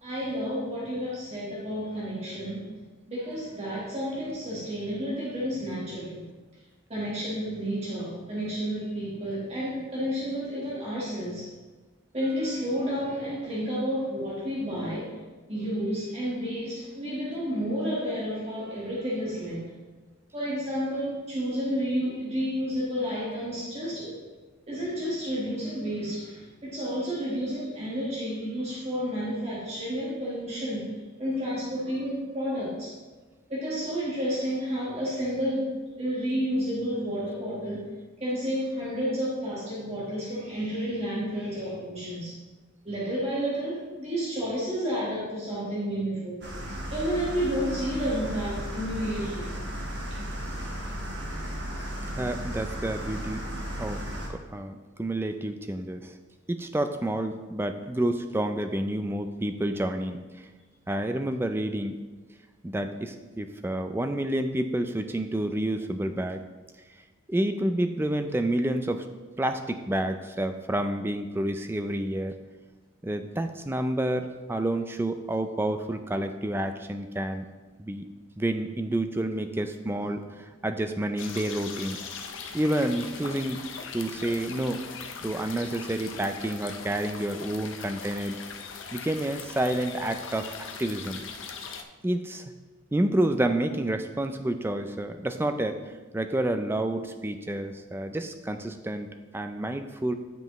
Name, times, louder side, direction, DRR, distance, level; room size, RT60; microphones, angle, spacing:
voice 1, 0.0-2.6 3.1-6.2 6.9-11.5 12.1-15.1 15.5-19.7 20.3-24.2 24.7-30.9 31.2-32.9 33.5-35.6 36.0-37.8 38.2-42.3 42.8-46.4 46.9-49.6, equal, 30° right, -8 dB, 1.5 m, -31 dB
sound 1, 46.4-54.3, equal, 55° right, 1.2 m, -35 dB
voice 2, 52.1-53.5 53.8-54.0 54.3-56.2 56.5-60.2 60.9-62.0 62.6-66.4 67.3-69.1 69.4-72.4 73.0-77.5 77.8-78.1 78.4-82.0 82.5-83.7 83.9-84.8 85.2-88.4 88.9-91.2 92.0-92.5 92.9-100.1, right 1 dB, 10° right, 7 dB, 0.3 m, -29 dB
sound 2, 81.2-91.8, left 5 dB, 70° left, 0.6 m, -40 dB
10.0 x 5.4 x 3.1 m, 1.3 s
head